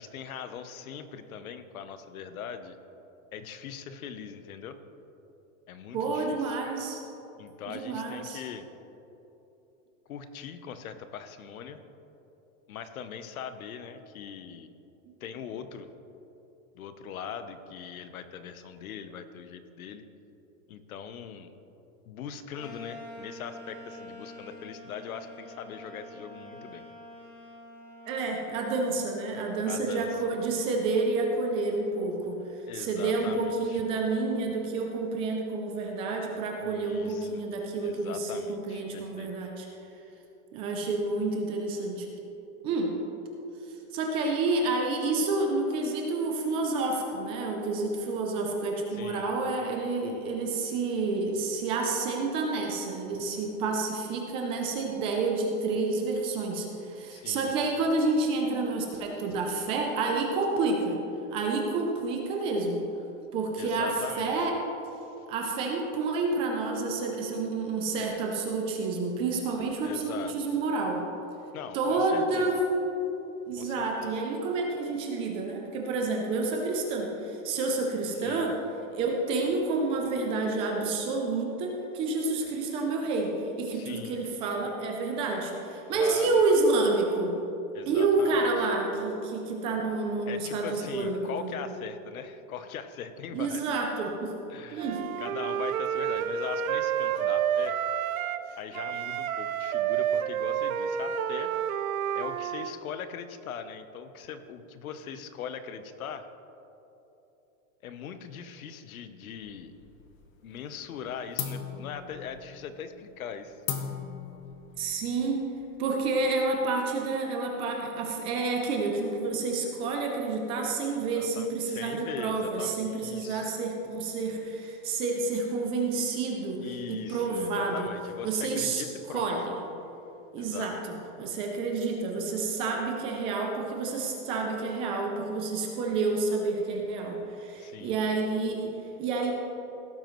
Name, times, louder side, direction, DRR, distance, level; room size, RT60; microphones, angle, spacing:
voice 1, 0.0-2.7 3.3-4.8 5.7-6.6 7.4-8.7 10.1-11.8 12.7-14.8 15.2-15.9 16.7-20.0 20.7-21.5 22.0-26.8 29.7-30.2 32.7-33.8 36.6-37.4 37.8-39.3 48.9-49.3 57.1-57.5 63.6-64.5 69.8-70.3 71.5-72.6 73.6-74.1 78.2-78.5 83.7-84.2 85.9-86.4 87.7-88.7 90.3-93.6 94.5-97.8 98.6-101.5 102.1-106.3 107.8-109.7 110.4-113.6 121.1-123.5 126.6-129.3 130.4-130.7 137.6-138.0, left 7 dB, 90° left, 10 dB, 1.0 m, -41 dB
voice 2, 5.9-7.0 7.7-8.4 28.1-39.7 40.5-42.1 42.6-42.9 43.9-61.0 61.3-62.8 63.3-64.5 65.3-71.0 71.7-72.6 73.5-78.6 78.9-87.3 87.9-91.5 93.3-94.4 94.7-95.0 114.8-115.4 115.8-126.6 126.9-127.9 128.2-128.8 129.1-129.6 130.3-130.8 131.2-139.3, right 3 dB, 15° right, 1 dB, 0.4 m, -29 dB
sound 1, 22.5-28.4, left 1 dB, 40° left, 2.4 m, -46 dB
Wind instrument woodwind instrument, 94.8-98.5 98.7-102.7, right 9 dB, 85° right, 0.7 m, -29 dB
sound 2, 109.4-110.3 110.6-111.0 111.4-116.5, left 8 dB, 75° left, 1.4 m, -39 dB
17.0 x 9.0 x 3.1 m, 3.0 s
supercardioid pair, 160°, 41 cm